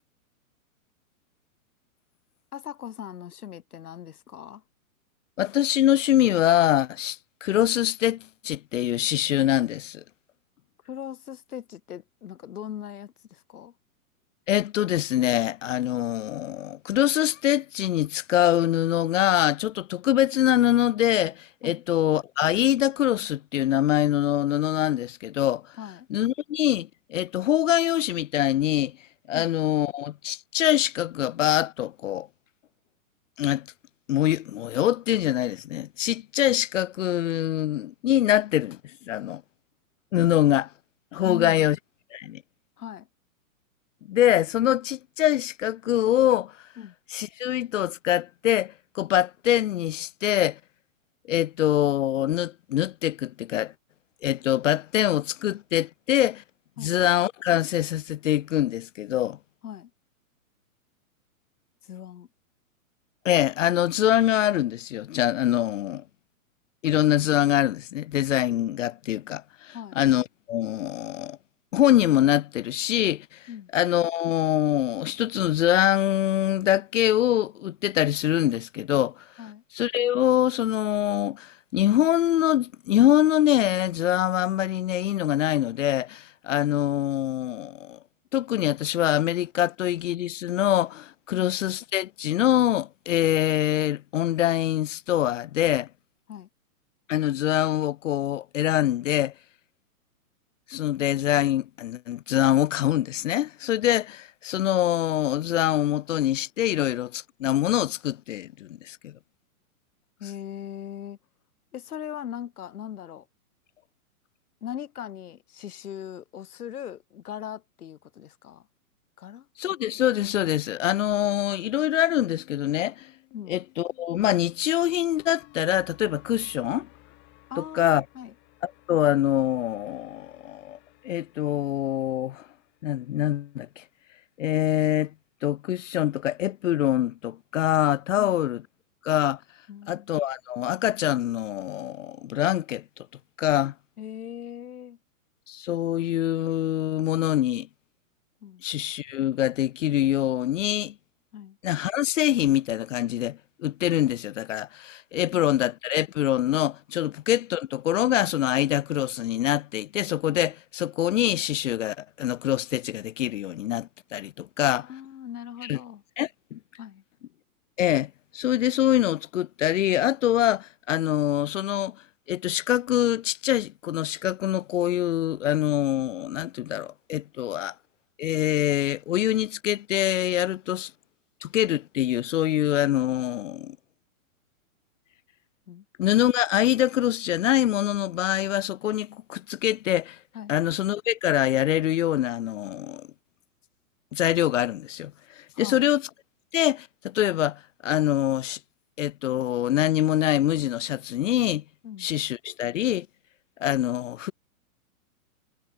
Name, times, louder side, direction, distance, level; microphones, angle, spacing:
voice 1, 2.5-4.6 10.8-13.7 21.6-21.8 25.8-26.1 29.3-29.5 41.2-41.7 42.8-43.1 46.8-46.9 56.8-56.9 59.6-59.9 61.8-62.3 69.7-70.0 73.5-73.7 79.4-79.6 96.3-96.5 110.2-111.2 111.7-113.2 114.6-118.6 119.2-119.5 123.3-123.6 127.5-128.3 138.2-138.4 139.7-140.1 144.0-145.0 148.4-148.6 151.3-151.6 157.1-157.2 164.9-166.0 166.8-167.0 185.7-185.8 190.3-190.5 195.5-195.8 201.8-202.1, left 10 dB, 85° left, 1.3 m, -39 dB
voice 2, 5.4-10.0 14.5-25.7 26.1-29.0 29.3-32.3 33.4-33.7 34.1-38.8 39.1-39.4 40.1-40.7 41.1-41.8 42.1-42.4 44.1-46.5 47.1-50.6 51.3-53.7 54.2-56.4 56.8-59.4 63.2-66.0 66.8-71.4 71.7-79.2 79.7-88.0 88.3-95.9 97.1-99.3 100.7-109.2 119.6-123.1 123.5-126.9 127.6-128.0 128.6-130.8 131.0-132.5 132.8-133.8 134.4-135.1 135.4-138.6 139.0-139.4 139.9-142.8 143.4-143.7 145.5-147.7 148.6-150.9 151.6-164.9 165.6-165.8 166.2-166.6 167.8-172.0 172.3-177.7 178.2-180.9 181.4-183.8 186.0-190.2 190.5-193.1 194.1-196.0 196.5-198.6 199.0-201.6 202.0-203.1 203.6-204.3, left 12 dB, 60° left, 0.7 m, -24 dB
sound 1, 121.8-134.0, left 24 dB, 25° left, 2.5 m, -57 dB
hypercardioid pair, 160°, 43 cm